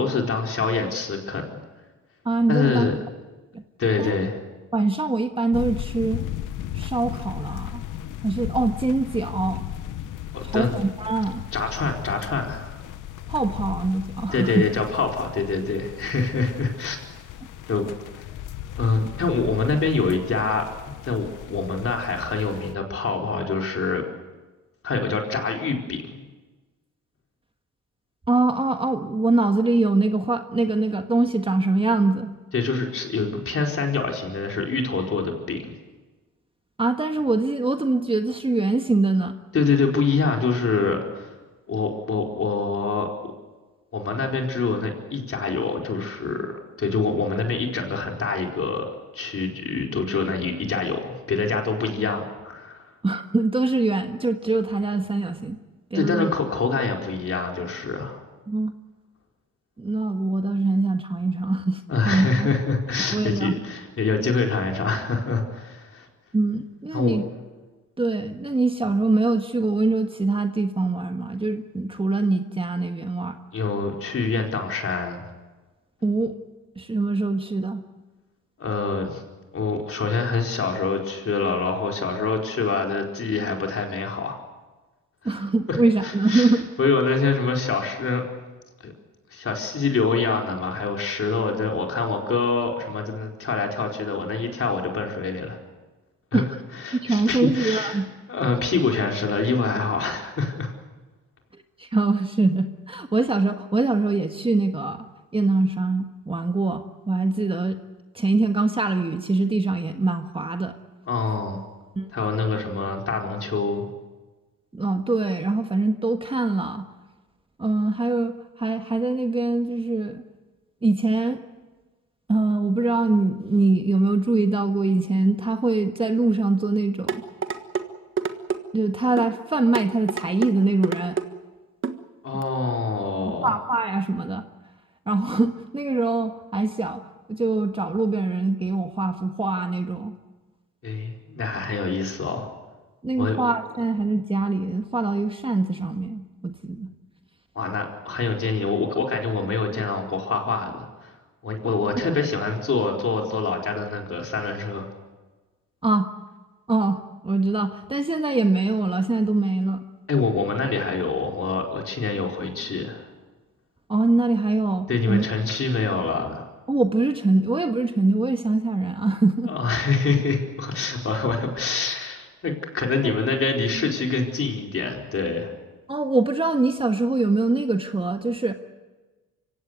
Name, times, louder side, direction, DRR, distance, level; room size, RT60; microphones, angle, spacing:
voice 1, 0.0-1.6 2.5-2.9 3.8-4.4 10.3-10.8 11.5-12.8 14.3-17.0 17.7-17.9 18.8-20.7 21.0-24.0 24.8-26.2 32.5-35.7 39.5-41.4 41.7-43.1 43.9-48.8 49.1-52.8 55.9-58.2 61.9-66.1 66.9-67.2 73.5-75.2 78.6-79.2 79.5-84.4 85.2-85.3 85.7-88.2 88.8-88.9 89.3-95.6 96.3-96.4 96.7-98.0 98.3-100.7 111.1-111.6 112.1-113.9 132.2-133.5 140.8-142.5 143.2-143.4 147.5-151.1 151.4-154.9 160.1-163.1 164.9-166.5 169.5-175.5, left 4 dB, 45° left, 2 dB, 4.7 m, -25 dB
voice 2, 2.2-2.9 3.5-3.6 4.0-4.1 4.7-6.2 6.7-7.8 8.2-9.6 10.4-11.4 13.3-14.7 28.3-32.3 36.8-39.3 53.0-55.6 55.9-56.3 58.5-58.7 59.8-62.5 63.0-63.6 66.3-67.3 68.0-73.4 76.0-76.3 76.7-77.8 85.2-86.7 96.3-96.5 96.9-98.1 101.8-105.1 105.3-107.8 108.1-110.8 112.0-112.1 114.7-116.9 117.6-120.2 120.8-121.4 122.3-127.2 128.7-131.2 133.2-134.4 135.1-137.0 137.3-140.1 143.0-146.9 155.8-156.1 156.7-159.8 163.9-165.3 166.7-169.5 173.0-173.1 175.9-178.5, right 2 dB, 20° right, 7 dB, 1.5 m, -23 dB
sound 1, 5.5-22.7, left 11 dB, 85° left, 1.0 m, -36 dB
sound 2, 127.1-127.9 128.2-128.6 129.2-129.3 129.7-130.5 130.8-131.3 131.8-132.0 132.4-132.5, right 6 dB, 40° right, 1.6 m, -26 dB
25.0 x 16.5 x 9.6 m, 1.2 s
cardioid pair, 90°, 30 cm